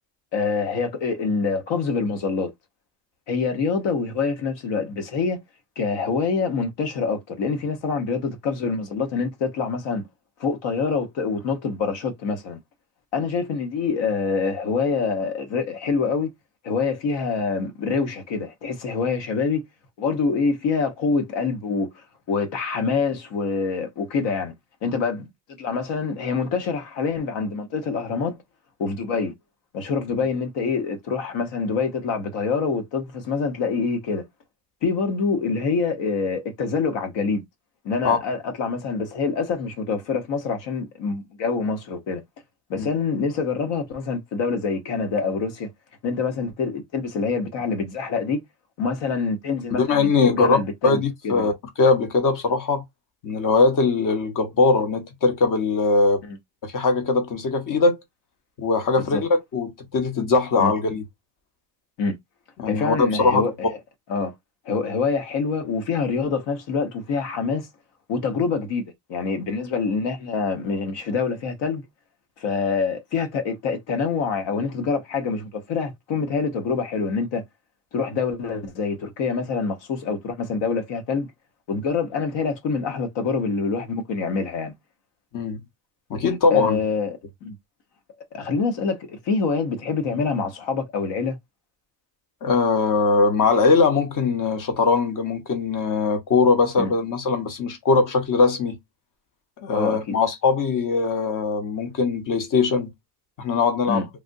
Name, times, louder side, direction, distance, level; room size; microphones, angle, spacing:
voice 1, 0.3-2.5 3.3-5.4 5.8-10.1 10.4-12.6 13.1-16.3 16.6-19.6 20.0-21.9 22.3-24.5 24.8-25.3 25.6-28.4 28.8-29.3 29.7-34.2 34.8-37.4 37.8-42.2 42.7-45.7 46.0-48.4 48.8-51.5 56.2-56.4 59.0-59.2 60.6-60.7 62.0-62.2 62.7-63.5 64.1-64.3 64.7-67.7 68.1-71.8 72.4-77.4 77.9-81.3 81.7-84.7 86.5-87.5 88.3-91.4 96.8-96.9 99.7-100.2 103.9-104.1, left 5 dB, 70° left, 1.2 m, -25 dB
voice 2, 49.8-50.6 50.8-51.5 51.8-52.8 53.2-56.2 56.6-58.0 58.6-61.0 62.6-63.4 85.3-85.6 86.1-86.8 92.4-98.8 99.6-102.9 103.4-104.0, left 4 dB, 45° left, 1.1 m, -21 dB
3.5 x 2.5 x 2.6 m
cardioid pair, 140°, 45 cm